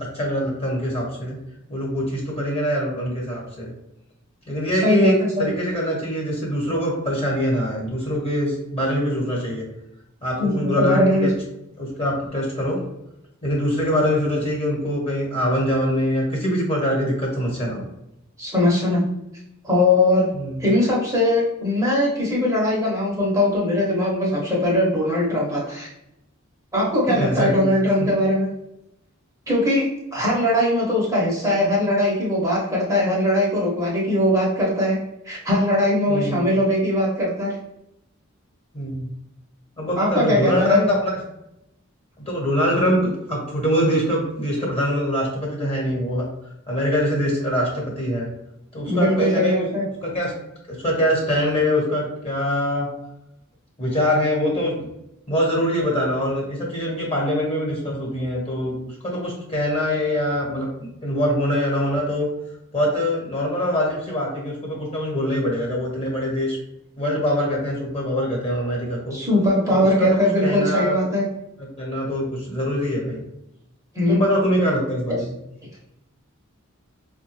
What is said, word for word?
अच्छा गलत लगता है उनके हिसाब से, वो लोग वो चीज़ तो करेंगे ना यार उनके हिसाब से। लेकिन ये है कि सही है, एक सही तरीके से करना चाहिए जिससे दूसरों को परेशानियाँ ना आए, दूसरों के स बारे में भी सोचना चाहिए। आपको कुछ बुरा लगा ठीक है, राइट। उसका आप टेस्ट करो, लेकिन दूसरे के बारे में सोचना चाहिए कि उनको कहीं आवन-जावन में या किसी भी प्रकार की दिक्कत समस्या ना हो। समस्या ना और हुँ। इन सब से मैं किसी भी लड़ाई का नाम सुनता हूँ तो मेरे दिमाग में सबसे पहले डोनाल्ड ट्रंप आता है। आपको क्या लगता ऐसा है क्यों? डोनाल्ड ट्रंप के बारे में? क्योंकि हर लड़ाई में तो उसका हिस्सा है, हर लड़ाई की वो बात करता है, हर लड़ाई को रुकवाने की वो बात करता है, हर लड़ाई में वो हुँ, शामिल होने की बात करता है। हुँ। अब आपका अब क्या कहना डोनाल्ड है? ट्रंप तो अपना तो डोनाल्ड ट्रंप अब छोटे-मोटे देश का देश का प्रधान राष्ट्रपति तो है नहीं, वो अमेरिका जैसे देश का राष्ट्रपति है। तो उसका बिल्कुल कहीं न सही कहीं बात है। उसका क्या उसका क्या स्टैंड है, उसका क्या विचार है, वो तो बहुत ज़रूरी है बताना और ये सब चीज़ें उनके पार्लियामेंट में भी डिस्कस होती हैं, तो उसका तो कुछ कहना है या मतलब इन्वॉल्व होना या ना होना तो बहुत नॉर्मल और वाजिब-सी बात है कि उसको तो कुछ ना कुछ बोलना ही पड़ेगा, जब वो इतने बड़े देश वर्ल्ड पावर कहते हैं, सुपर पावर कहते हैं अमेरिका को, सुपर तो पावर उसका तो कहता है, कुछ बिल्कुल कहना सही बात है। कहना तो कुछ ज़रूरी है भाई। तुम हुँ, बताओ तुम्हें क्या लगता है इस बारे में?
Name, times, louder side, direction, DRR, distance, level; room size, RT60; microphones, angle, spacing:
voice 1, 0.1-1.4 1.7-3.7 4.5-9.6 10.2-11.3 11.8-12.8 13.4-17.9 20.3-20.6 27.1-27.6 36.1-36.4 38.7-39.1 39.8-41.1 42.2-46.2 46.7-48.3 48.7-49.7 50.0-50.3 50.7-52.9 53.8-54.8 55.3-62.3 62.7-66.6 67.0-69.1 69.7-70.1 70.4-71.0 71.8-73.2 74.1-75.3, equal, 30° left, -3 dB, 1.2 m, -23 dB
voice 2, 4.8-5.5 10.4-11.3 18.4-19.0 19.6-20.3 20.6-25.9 26.7-28.5 29.5-35.0 35.2-37.5 39.9-40.9 48.8-49.9 69.1-71.2 73.9-74.2, left 1 dB, 15° right, -5 dB, 0.8 m, -20 dB
4.7 x 2.2 x 3.0 m, 0.85 s
head